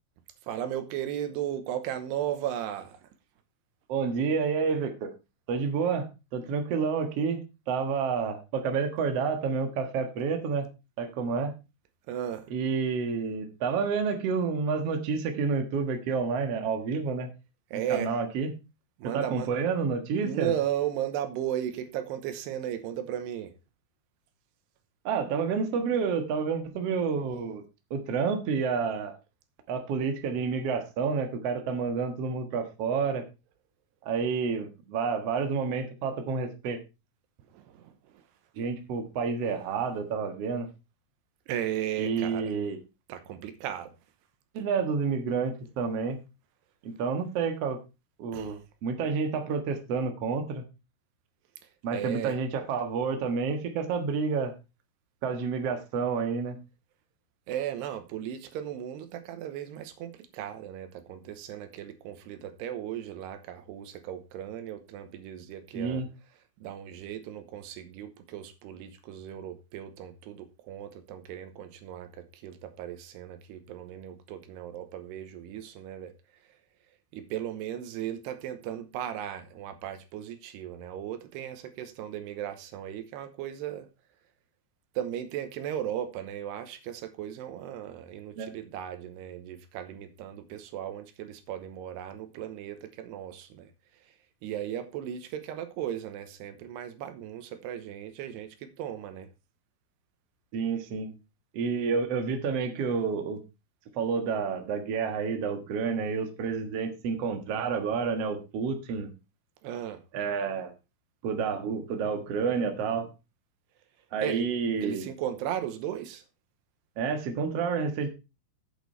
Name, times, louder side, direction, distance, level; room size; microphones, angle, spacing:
voice 1, 0.4-3.1 12.1-12.5 17.7-18.1 19.0-19.5 20.2-23.5 37.5-38.2 41.5-42.5 43.1-43.9 48.3-48.6 51.9-52.4 57.5-66.0 66.6-76.1 77.1-83.9 85.0-93.7 94.4-99.3 109.6-110.0 114.2-114.5 114.8-116.2, right 11 dB, 85° right, 3.0 m, -36 dB
voice 2, 3.9-5.1 5.5-7.4 7.7-10.7 11.0-11.5 12.5-17.3 17.7-18.5 19.1-20.5 25.0-27.6 27.9-29.2 29.7-33.2 34.0-36.8 38.6-40.7 42.0-42.8 44.5-46.2 46.8-47.8 48.2-50.6 51.8-54.5 55.2-56.6 65.7-66.1 88.4-88.5 100.5-101.1 101.5-103.4 103.9-109.1 110.1-110.7 111.2-113.1 114.1-115.1 117.0-118.1, right 5 dB, 55° right, 1.9 m, -29 dB
8.4 x 8.3 x 4.5 m
omnidirectional pair, 4.7 m